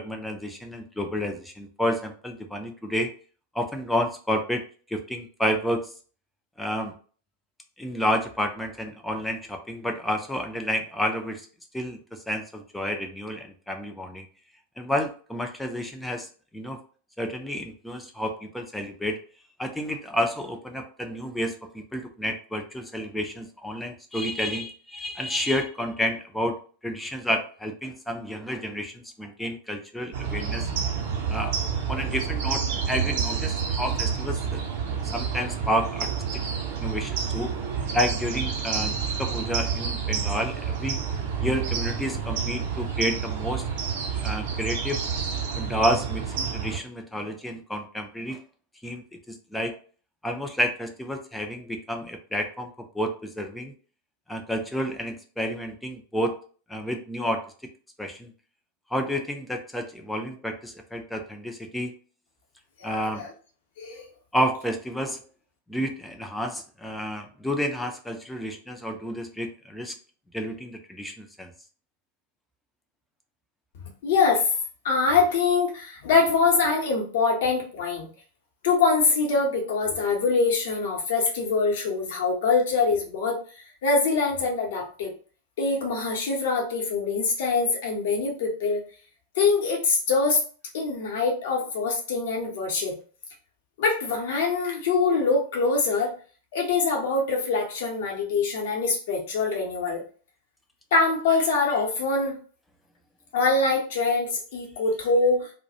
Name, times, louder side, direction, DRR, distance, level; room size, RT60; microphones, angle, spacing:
voice 1, 0.0-3.1 3.5-4.6 4.9-5.9 6.6-7.0 7.8-11.5 11.7-14.3 14.8-16.8 17.2-19.2 19.6-26.6 26.8-30.7 31.3-31.5 31.9-34.6 35.1-36.4 36.8-37.6 37.9-41.0 41.4-43.7 44.2-45.0 45.6-48.4 48.8-49.7 50.2-53.7 54.3-56.4 56.7-57.4 58.0-58.3 58.9-61.9 62.8-63.3 64.3-65.2 65.7-70.0 70.3-71.5, equal, 5° left, 4 dB, 0.4 m, -30 dB
sound 1, 30.1-46.8, right 6 dB, 50° right, 0.6 m, -29 dB
voice 2, 62.8-63.3 63.8-64.0 74.0-74.5 74.8-78.0 78.6-83.4 83.8-85.1 85.6-88.8 89.4-90.4 90.7-93.0 93.8-96.1 96.5-100.0 100.9-102.4 103.3-105.5, left 4 dB, 55° left, 0 dB, 0.8 m, -24 dB
2.3 x 2.1 x 2.7 m, 0.40 s
figure-of-eight pair, 90°, 0 cm